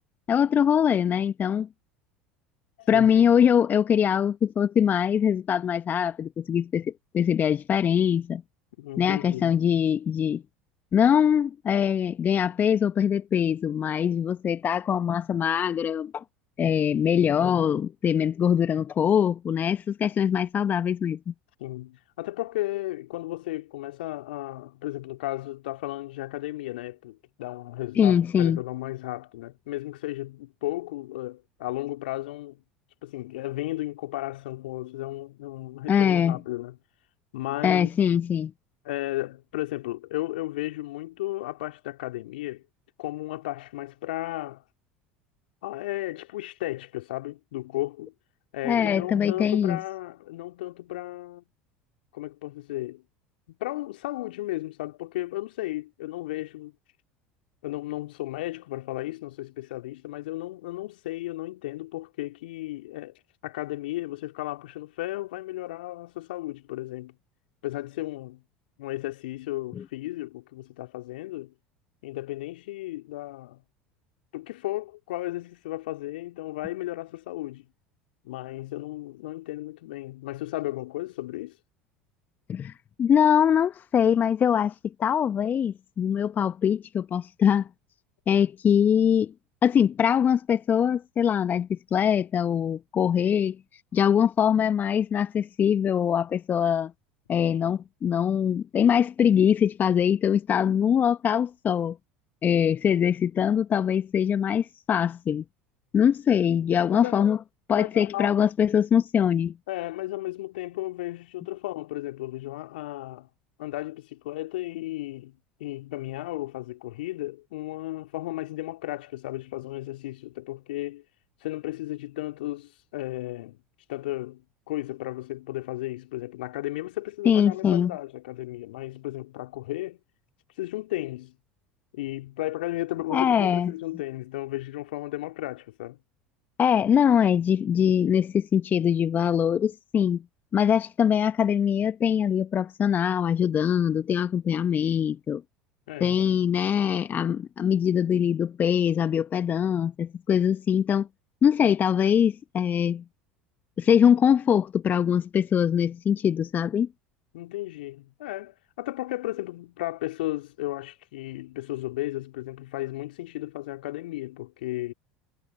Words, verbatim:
é outro rolê, né? Então, para mim, hoje eu, eu queria algo que fosse mais resultado mais rápido, conseguisse perce- perceber a diferença, né? A Entendi. questão de, de não é, ganhar peso ou perder peso, mas de você estar com a massa magra, é, melhor, ter menos gordura no corpo, né? Essas questões mais saudáveis mesmo. Sim. Até porque quando você começa a, por exemplo, no caso, tá falando de academia, né? Que dá um Sim, resultado, querendo ou sim. não, mais rápido, né? Mesmo que seja pouco, eh, a longo prazo é um, tipo assim, é vendo em comparação com outros, é um, é um retorno É, rápido, né? é, Mas, sim, sim. é, por exemplo, eu, eu vejo muito a parte da academia como uma parte mais para ah, é tipo estética, sabe? Do corpo. É, e É, não também tanto tem isso. para não tanto para como é que eu posso dizer? Para saúde mesmo, sabe? Porque eu não sei, eu não vejo, eu não, não sou médico para falar isso, não sou especialista, mas eu não, eu não sei, eu não entendo por que que é, academia, você ficar lá puxando ferro, vai melhorar a sua saúde, por exemplo. Apesar de ser um, um exercício físico que você está fazendo, independente da, do que for, qual exercício você vai fazer, então vai melhorar a sua saúde. Mas eu não, não entendo muito bem. Mas você sabe alguma coisa sobre isso? Não, não sei, mas eu acho que talvez, no meu palpite que eu posso dar, é que, assim, para algumas pessoas, sei lá, andar de bicicleta ou correr, de alguma forma é mais inacessível, a pessoa é, não, não tem mais preguiça de fazer, então estar num local só, é, se exercitando, talvez seja mais fácil. Não sei, de alguma Não, forma pode ser que para algumas pessoas funcione. é, mas ao mesmo tempo eu vejo de outra forma. Por exemplo, eu vejo a, a andar de bicicleta e, e caminhar ou fazer corrida uma forma mais democrática, sabe, de fazer um exercício. Até porque você não precisa de tantos, é, de tanta coisa para você poder fazer isso. Por exemplo, na academia você precisa pagar Sim, a sim. mensalidade da academia, mas, por exemplo, para correr, você precisa de um tênis. E para ir para academia também- você também É. precisa de um tênis. Então eu vejo de uma forma democrática, sabe? É, não, é de, de, nesse sentido de valores, sim. Mas acho que também a academia tem ali o profissional ajudando, tem o acompanhamento, É, tem, né, a, a medida do, ali do peso, a biopedância, essas coisas assim. Então, não sei, talvez é, seja um conforto para algumas pessoas nesse sentido, sabe? entendi. É, até porque, por exemplo, para pessoas, eu acho que pessoas obesas, por exemplo, faz muito sentido fazer academia, porque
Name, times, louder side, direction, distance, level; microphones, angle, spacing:
voice 1, 0.3-1.7 2.9-8.4 9.0-10.4 10.9-16.2 16.6-21.3 28.0-28.6 35.9-36.3 37.6-38.5 48.6-49.8 69.8-69.9 82.5-82.7 83.0-84.7 85.0-87.7 88.3-89.3 89.6-93.6 93.9-96.9 97.3-102.0 102.4-105.4 105.9-107.4 107.7-109.5 127.2-127.9 133.1-133.7 136.6-140.2 140.5-145.4 146.0-151.1 151.4-153.0 153.8-156.9, left 8 dB, 35° left, 1.1 m, -23 dB
voice 2, 2.8-3.2 8.8-9.5 21.6-32.6 33.0-36.8 37.3-37.9 38.8-42.6 43.0-44.6 45.6-48.1 48.5-51.4 52.1-53.0 53.5-56.7 57.6-67.2 67.6-68.4 68.8-71.5 72.0-73.6 74.3-77.7 78.2-81.6 106.9-107.3 107.7-108.3 109.7-113.3 113.6-121.0 121.4-123.6 123.9-130.0 130.6-131.4 131.9-136.0 145.9-146.2 157.3-164.9, left 17 dB, 70° left, 3.6 m, -34 dB
figure-of-eight pair, 75°, 5 cm